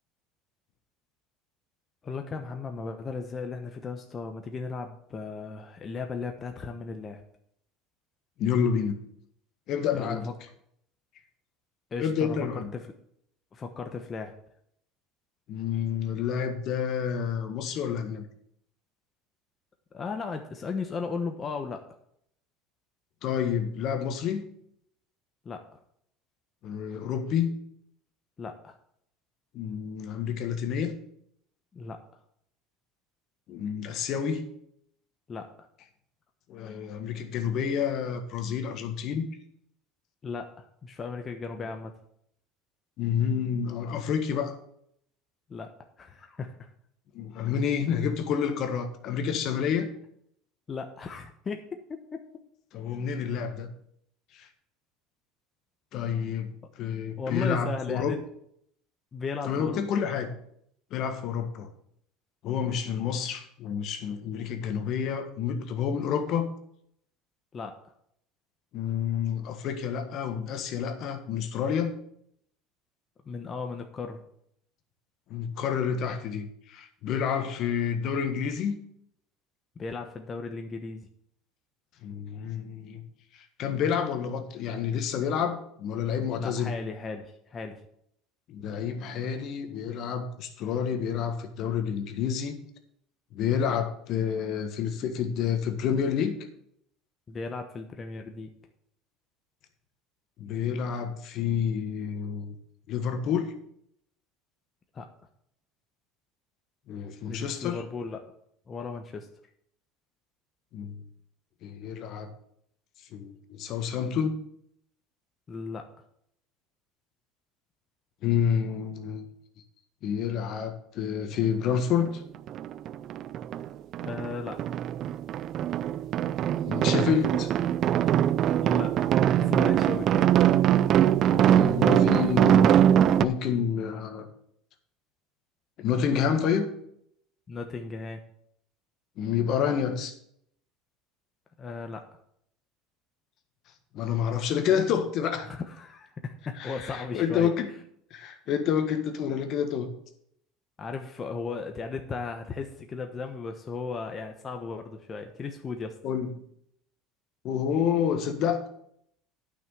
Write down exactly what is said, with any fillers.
بقول لك يا محمد، ما بدل ازاي اللي احنا فيه ده يا اسطى؟ ما تيجي نلعب آه، اللعبه اللي هي بتاعت خمن اللاعب. يلا بينا. ابدأ من يلا فكر. عندك. ابدأ قشطه، انا انت من فكرت عندك. في فكرت في لاعب. مم، اللاعب ده مصري ولا أجنبي؟ اه لا، اسالني سؤال اقول له باه او لا. طيب لاعب مصري؟ لا. آه، أوروبي؟ لا. مم، أمريكا اللاتينية؟ لا. مم، آسيوي؟ لا. آه، أمريكا الجنوبية؟ برازيل، أرجنتين؟ لا، مش في امريكا الجنوبيه عامه. مم، أفريقي بقى؟ لا. منين؟ أنا جبت كل القارات. أمريكا الشمالية؟ لا. طب هو منين اللاعب ده؟ طيب آه، والله بيلعب سهل في يعني. أوروبا؟ بيلعب طب في أنا قلت لك اوروبا. كل حاجة. بيلعب في أوروبا. هو مش من مصر ومش من أمريكا الجنوبية وم- طب هو من أوروبا؟ لا. من أفريقيا لأ، ومن آسيا لأ، من أستراليا؟ من اه من القاره. من القارة اللي تحت دي. بيلعب في الدوري الإنجليزي؟ بيلعب في الدوري الانجليزي. مم. كان بيلعب ولا بط يعني لسه بيلعب ولا لعيب لا، معتزل؟ حالي حالي حالي. لعيب حالي بيلعب أسترالي، بيلعب في الدوري الإنجليزي. بيلعب آه، في الف- في الد- في البريمير ليج. بيلعب في البريمير ليج. بيلعب في ليفربول. لا، آه، في مش في مانشستر. ليفربول، لا ولا مانشستر. مم. بيلعب في ساوثهامبتون. لا. مم. بيلعب في برانفورد. آه لا. شيفيلد. لا، ما تسألش أوي كده. في ممكن آه، نوتنغهام طيب. نوتنجهام. يبقى راين ياتس. آه لا. ما انا ما اعرفش، انا كده تهت بقى. هو صعب انت شوية. ممكن انت ممكن انت تقول انا كده تهت. عارف هو يعني، انت هتحس كده بذنب، بس هو يعني صعب برضه شوية. كريس وود يا اسطى. قول. اوه صدق.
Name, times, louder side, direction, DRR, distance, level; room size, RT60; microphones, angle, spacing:
voice 1, 2.0-7.2 9.9-10.3 11.9-12.9 13.5-14.3 19.9-21.8 25.4-25.8 28.4-28.7 31.7-32.0 35.3-35.5 40.2-41.9 45.5-45.7 46.0-46.7 50.7-51.6 52.1-52.2 57.2-58.2 59.1-59.8 67.5-67.8 73.2-74.2 79.8-81.1 86.4-87.8 97.3-98.5 104.9-105.1 107.3-108.3 108.7-109.3 115.5-115.9 124.0-124.6 128.6-130.3 137.5-138.2 141.6-142.0 145.4-147.5 150.8-156.0, left 4 dB, 30° left, 4 dB, 1.0 m, -36 dB
voice 2, 8.4-9.0 9.7-10.3 12.0-12.7 15.5-18.3 23.2-24.4 26.6-27.5 29.5-30.9 33.5-34.4 36.5-39.3 43.0-44.6 47.1-49.9 52.7-53.7 54.3-54.5 55.9-58.2 59.4-60.3 60.9-61.7 62.4-66.5 68.7-72.0 75.3-78.8 82.0-83.0 83.6-86.7 88.5-92.6 93.3-96.4 100.4-102.5 102.9-103.6 106.9-107.8 110.7-110.9 111.6-112.3 113.1-114.3 118.2-119.2 120.0-122.2 126.7-127.5 131.2-132.7 133.1-134.3 135.8-136.7 139.2-140.1 143.9-145.5 146.6-147.7 148.1-149.9 156.0-156.4 157.4-158.6, left 7 dB, 55° left, 7 dB, 1.5 m, -29 dB
sound 1, 122.0-122.1 122.5-123.7 123.9-133.3, right 10 dB, 50° right, 0.4 m, -22 dB
9.3 x 6.0 x 7.0 m, 0.70 s
supercardioid pair, 100°, 0 cm